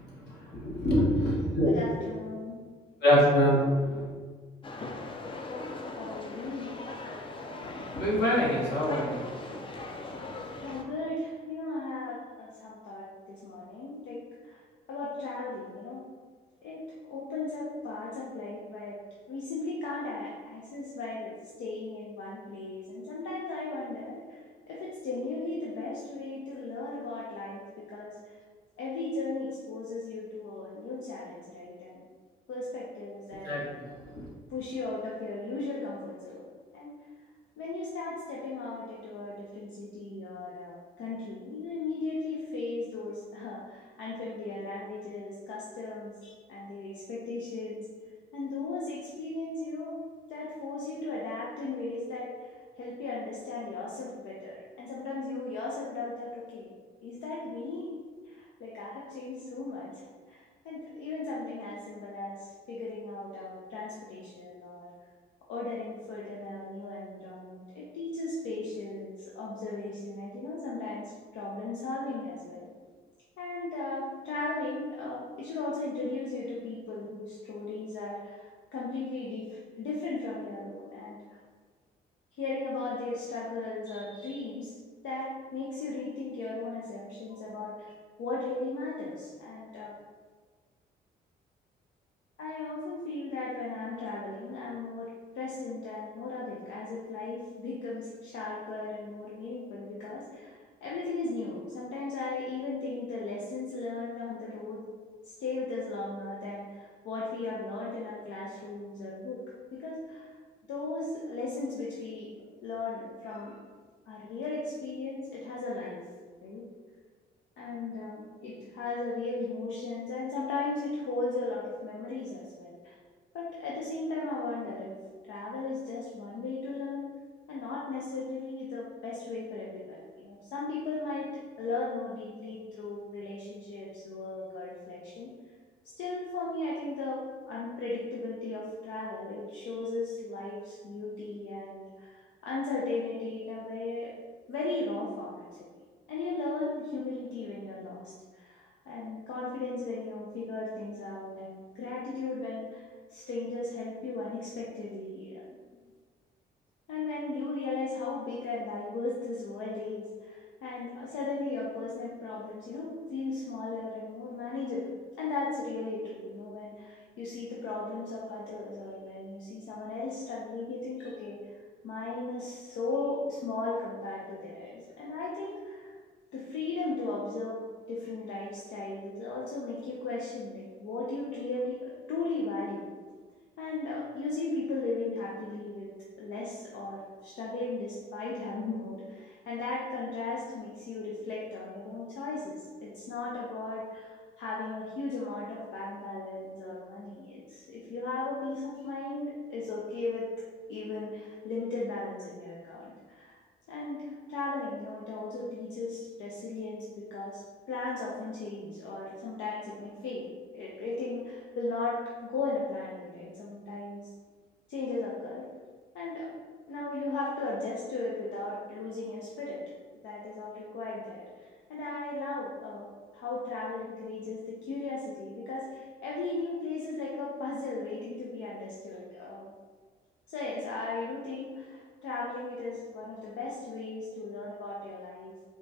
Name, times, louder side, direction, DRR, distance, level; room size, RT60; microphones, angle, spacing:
voice 1, 0.0-1.7 3.0-4.0 7.6-9.3 33.4-33.8 34.1-34.2, equal, 60° left, -5 dB, 1.3 m, -25 dB
voice 2, 1.7-2.6 6.0-6.7 10.6-14.2 14.4-14.6 14.9-16.0 16.6-16.8 17.1-19.0 19.3-28.4 28.8-32.0 32.5-33.6 34.5-36.5 36.7-36.9 37.6-47.8 48.3-50.0 50.3-56.7 57.0-58.0 58.2-64.9 65.5-72.7 73.4-81.4 82.3-84.8 85.0-87.9 88.2-89.9 92.4-95.1 95.3-104.8 105.2-109.4 109.7-110.4 110.7-112.3 112.6-113.6 114.1-116.0 116.4-116.6 117.6-122.9 123.3-124.9 125.2-127.1 127.5-135.3 136.0-137.2 137.5-144.1 144.5-145.5 146.1-152.8 153.1-155.4 156.9-175.9 176.3-177.6 177.9-182.9 183.6-185.9 186.2-200.2 200.7-203.4 203.7-207.4 207.7-211.9 212.2-214.1 214.7-215.5 215.9-216.3 216.7-219.6 220.0-222.9 223.1-229.5 230.3-235.3, left 3 dB, 80° left, -4 dB, 0.5 m, -37 dB
sound 1, 4.6-10.8, left 2 dB, 25° left, 0.4 m, -40 dB
4.5 x 2.2 x 2.7 m, 1.5 s
supercardioid pair, 65°, 19 cm